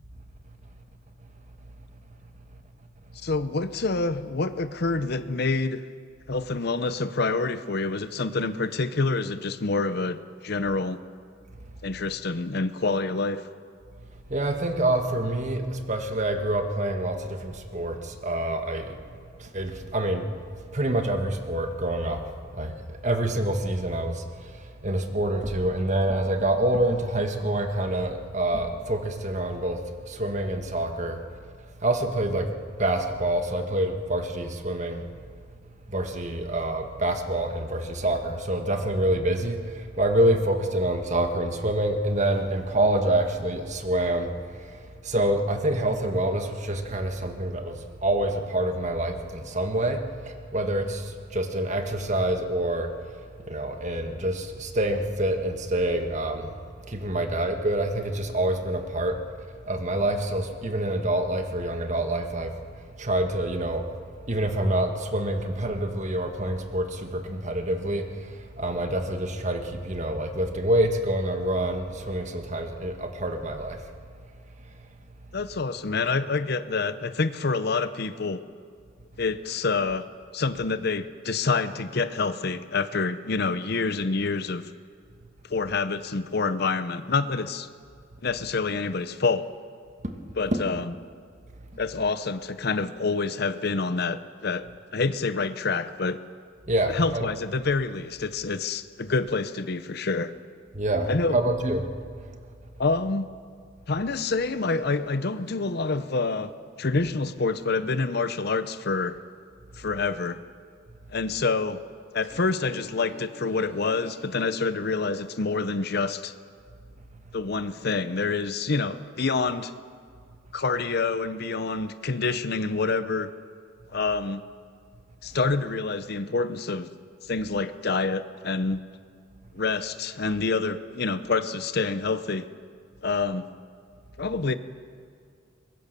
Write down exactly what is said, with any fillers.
So what uh, what occurred that made health and wellness a priority for you? Was it something in particular, or is it just more of a general interest in, in quality of life? Yeah, I think uh, for me, especially, I grew up playing lots of different sports. Uh, I played, I mean, pretty much every sport growing up. Like every single season, I was in a sport or two. And then as I got older into high school, I kind of uh, focused in on both swimming and soccer. I also played like basketball, so I played varsity swimming, varsity uh, basketball, and varsity soccer. So definitely really busy. But I really focused in on soccer and swimming, and then in college I actually swam. So I think health and wellness was just kind of something that was always a part of my life in some way, whether it's just in exercise or, you know, in just staying fit and staying, um, keeping my diet good. I think it's just always been a part of my life. So even in adult life or young adult life, I've tried to, you know, even if I'm not swimming competitively or playing sports super competitively, Um, I definitely just try to keep, you know, like lifting weights, going on run, swimming sometimes a part of my life. That's awesome, man. I, I get that. I think for a lot of people, it's uh, something that they decide to get healthy after, you know, years and years of poor habits and poor environment. Not that it's necessarily anybody's fault, but um, that's awesome to kind of always have been on that, that I hate to say right track, but yeah, health-wise, at the very least, it's it's a good place to be for sure. Yeah. I know. How about you? Um, kind of same. I, I, I don't do a lot of uh, traditional sports, but I've been in martial arts for forever. And so at first I just liked it for what it was, but then I started to realize it's more than just the one thing. There is, you know, beyond cardio and beyond conditioning and whatever, um, started to realize the importance of things like diet and rest and the other, you know, parts of staying healthy. Um, probably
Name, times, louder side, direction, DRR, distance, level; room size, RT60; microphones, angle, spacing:
voice 1, 3.2-5.9 6.3-11.0 11.8-13.4 75.3-78.4 79.2-80.1 80.3-84.7 85.5-87.7 88.2-89.5 90.4-90.9 91.8-94.7 94.9-96.2 96.9-100.3 101.1-101.4 102.8-103.3 103.9-106.5 106.8-109.2 109.8-110.4 111.1-111.8 112.1-116.3 117.3-119.7 120.5-123.3 123.9-124.4 125.2-126.9 127.2-128.8 129.5-132.5 133.0-133.4 134.2-134.5, left 4 dB, 55° left, 13 dB, 0.7 m, -27 dB
voice 2, 14.3-31.2 31.8-35.3 35.9-53.1 53.4-56.6 56.9-59.2 59.7-64.0 64.3-73.8 74.8-74.9 90.0-90.2 90.5-90.6 96.7-97.3 100.7-101.9 102.2-102.4, right 1 dB, 35° right, 5 dB, 1.7 m, -27 dB
Singing, 104.3-108.3 112.2-116.3, left 1 dB, 40° left, 4.2 m, -53 dB
23.0 x 22.0 x 6.8 m, 2.2 s
head